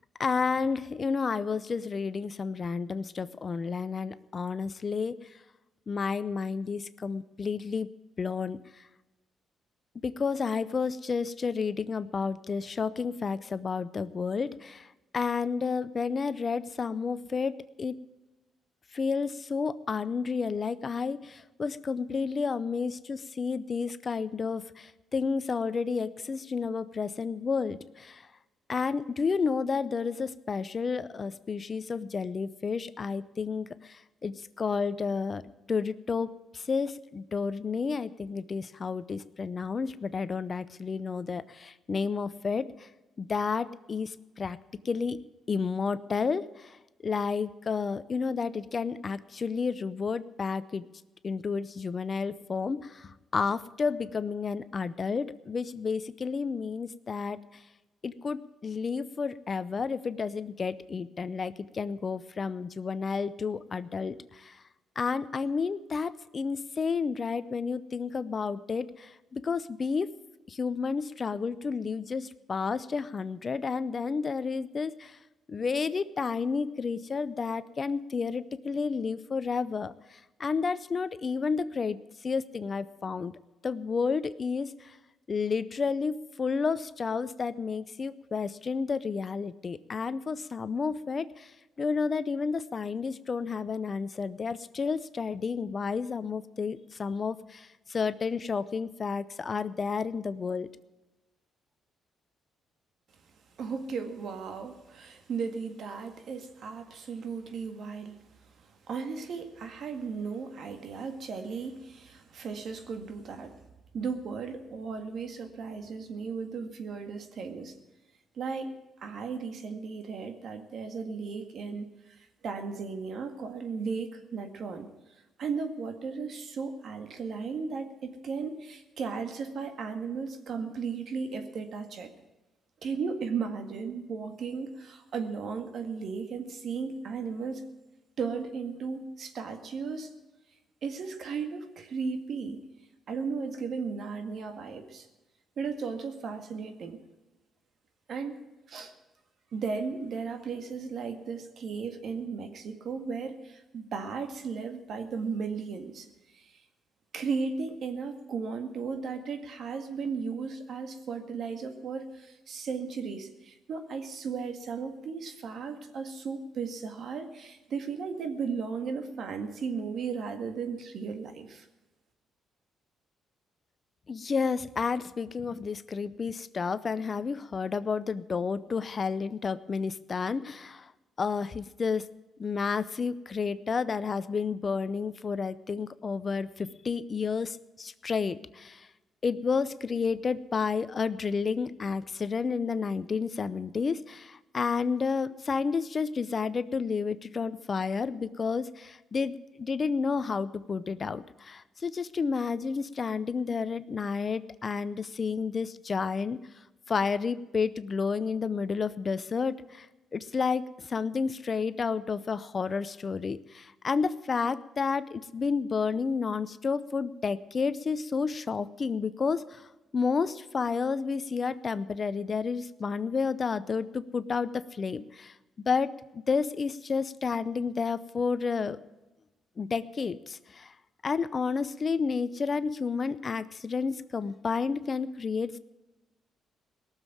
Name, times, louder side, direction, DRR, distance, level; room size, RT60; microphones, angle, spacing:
voice 1, 0.2-5.2 5.9-7.9 8.2-8.6 10.0-14.9 15.1-18.0 18.9-28.2 28.7-33.7 34.2-35.4 35.7-36.3 36.5-42.7 43.2-44.6 44.8-45.2 45.5-46.7 47.0-50.8 51.2-57.4 58.0-64.2 64.4-64.6 65.0-70.1 70.5-75.1 75.5-79.9 80.4-82.0 82.2-83.3 83.6-84.7 85.3-91.5 91.8-100.7 174.1-180.9 181.2-182.0 182.4-188.8 189.2-206.4 206.9-209.9 210.1-219.6 219.9-225.3 225.7-225.9 226.3-228.8 229.6-230.7 231.0-235.6, left 5 dB, 40° left, 15 dB, 0.6 m, -31 dB
voice 2, 103.6-108.2 108.9-113.5 113.9-117.7 118.4-118.7 119.0-121.9 122.4-124.9 125.4-132.1 132.8-137.7 138.2-140.1 140.8-142.6 143.1-145.1 145.6-147.0 148.1-148.4 148.7-148.9 149.5-156.1 157.1-171.6, right 5 dB, 60° right, 7 dB, 1.9 m, -35 dB
18.0 x 7.3 x 9.1 m, 1.1 s
cardioid pair, 90°, 0 cm